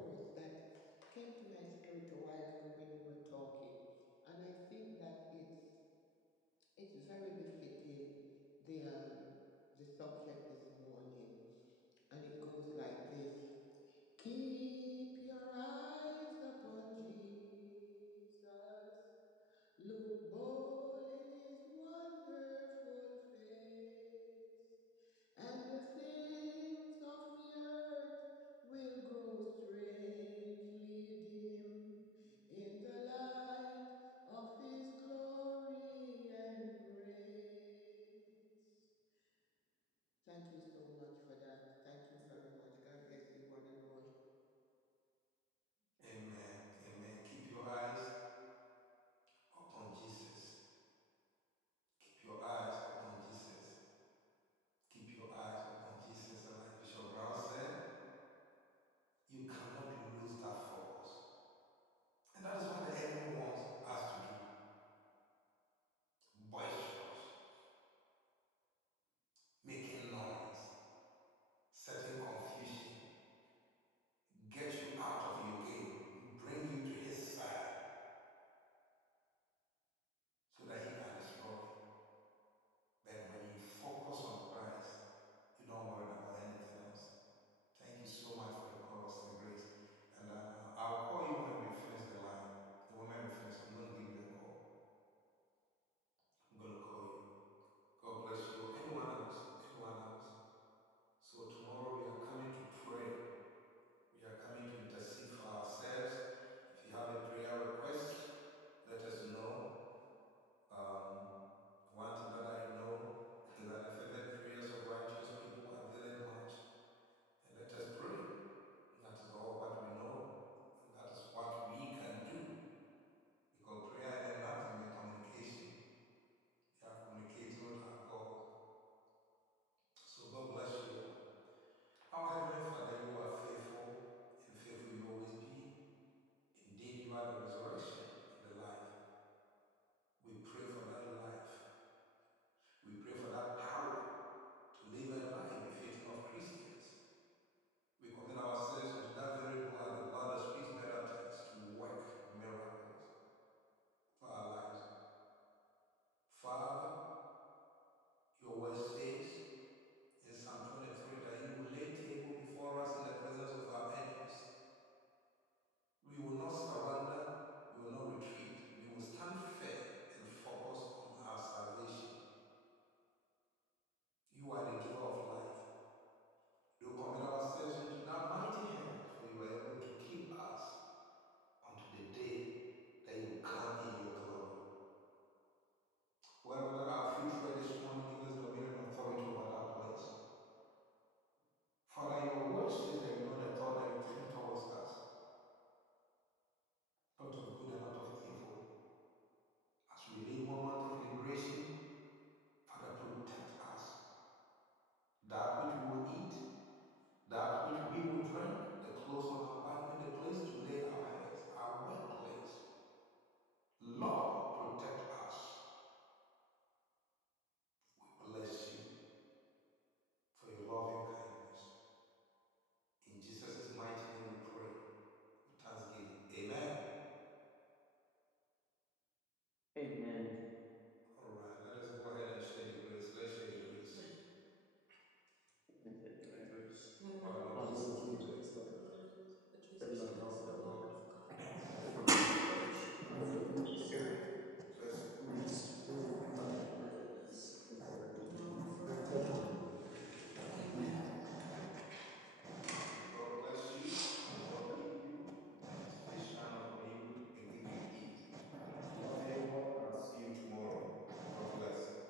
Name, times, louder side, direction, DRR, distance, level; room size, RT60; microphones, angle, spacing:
voice 1, 0.0-3.8 4.2-5.7 6.8-8.2 8.6-9.3 9.7-11.8 12.1-13.5 13.9-19.0 19.5-24.5 25.0-28.2 28.6-38.6 40.2-44.1, left 2 dB, 65° left, -3 dB, 0.7 m, -51 dB
voice 2, 46.0-48.1 49.5-50.5 52.0-53.7 54.9-57.8 59.3-61.2 62.3-64.4 66.3-67.6 69.6-70.7 71.7-73.0 74.3-77.8 80.5-81.7 83.0-85.0 85.6-87.1 87.7-92.5 92.9-94.5 96.5-97.2 98.0-100.3 101.2-103.1 104.1-108.3 108.8-109.6 110.7-111.3 111.9-113.1 113.4-116.6 117.4-118.2 118.9-120.2 120.8-122.5 123.6-125.7 126.8-128.3 130.0-131.1 132.1-134.0 134.5-135.7 136.6-138.1 138.4-138.8 140.2-141.6 142.6-144.0 144.7-146.9 148.0-152.9 154.2-154.8 156.3-156.9 158.4-159.4 160.2-164.4 166.0-167.3 167.7-172.1 174.3-175.6 176.8-180.7 181.6-182.5 183.0-184.5 186.4-190.1 191.9-195.0 197.2-198.6 199.9-201.7 202.7-203.9 205.2-206.4 207.3-212.6 213.8-215.6 218.0-218.9 220.3-221.7 223.0-224.8 225.6-226.8 231.0-234.0 236.3-236.6 237.2-237.8 240.0-240.3 240.6-240.8 241.7-242.1 243.1-243.3 244.7-245.3 250.3-250.8 251.5-251.6 253.1-253.9 254.3-255.3 255.6-258.1 258.9-260.8 261.2-261.9, equal, 90° right, -10 dB, 1.3 m, -47 dB
voice 3, 229.7-230.4 231.9-232.1 235.7-236.9 237.5-238.8 239.8-240.7 241.8-241.9 243.2-244.1 245.3-245.4 246.4-248.7 249.1-249.6, left 1 dB, 5° left, -7 dB, 0.8 m, -49 dB
voice 4, 233.5-234.2 234.9-235.0 237.0-238.4 238.7-239.1 239.6-240.7 241.1-241.3 242.5-244.1 245.3-246.1 246.5-247.7 248.1-253.2 253.6-254.4 255.3-255.5, right 2 dB, 65° right, -3 dB, 0.8 m, -51 dB
voice 5, 241.3-242.4 243.0-243.4 243.9-244.2 244.9-245.6 245.9-246.6 247.8-248.0 248.6-249.4 250.4-251.7 252.4-252.8 254.3-254.6 255.6-256.5 257.6-257.9 258.3-259.4 260.7-261.6, right 2 dB, 15° right, -1 dB, 0.5 m, -43 dB
3.7 x 3.7 x 2.4 m, 2.6 s
cardioid pair, 90°, 20 cm